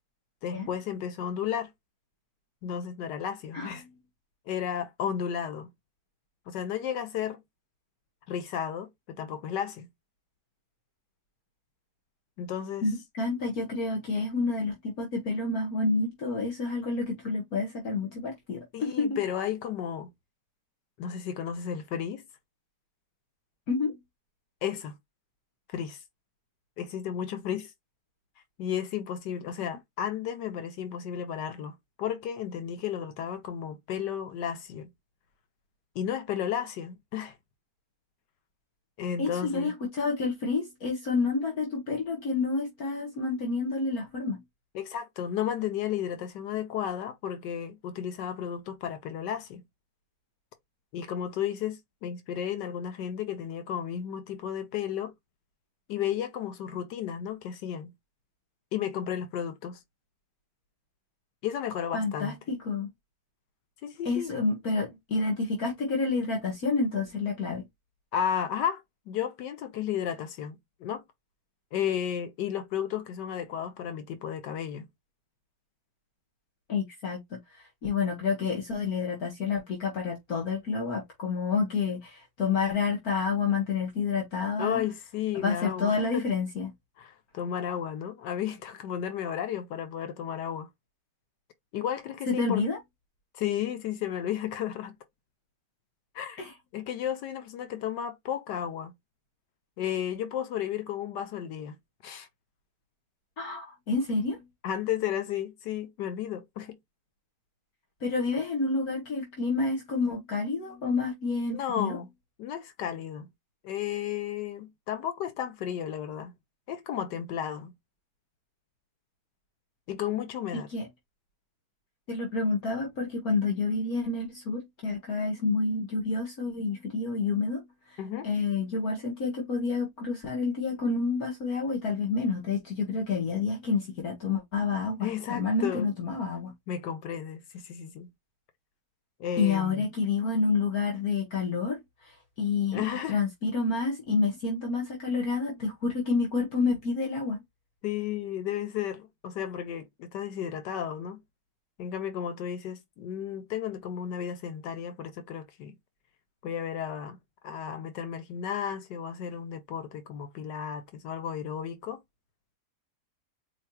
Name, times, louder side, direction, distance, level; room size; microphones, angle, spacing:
voice 1, 0.4-1.7 2.6-3.8 4.5-5.7 6.5-7.4 8.3-9.9 12.4-12.9 18.7-20.1 21.0-22.2 24.6-24.9 25.7-26.0 26.8-27.7 28.6-34.9 35.9-37.4 39.0-39.8 44.7-49.6 50.9-55.1 55.9-57.9 58.7-59.8 61.4-62.4 63.8-64.3 68.1-71.0 71.7-74.9 84.6-86.3 87.0-90.7 91.7-92.6 93.3-95.0 96.1-96.4 96.7-98.9 99.8-101.8 102.0-102.3 104.6-106.8 111.5-112.1 112.4-113.3 113.6-116.3 116.7-117.7 119.9-120.7 128.0-128.3 135.0-135.9 136.7-138.1 139.2-139.9 142.7-143.2 147.8-151.2 151.8-155.8 156.4-157.2 157.4-162.0, left 9 dB, 80° left, 1.4 m, -33 dB
voice 2, 12.8-19.2 23.7-24.0 39.2-44.4 61.9-62.9 64.1-67.7 76.7-84.8 85.4-86.7 92.3-92.8 96.4-96.5 103.4-104.5 108.0-112.0 120.7-120.9 122.1-127.6 127.9-128.0 128.2-136.5 139.4-142.8 143.1-147.4, left 4 dB, 60° left, 1.6 m, -29 dB
4.4 x 3.2 x 2.2 m
omnidirectional pair, 1.9 m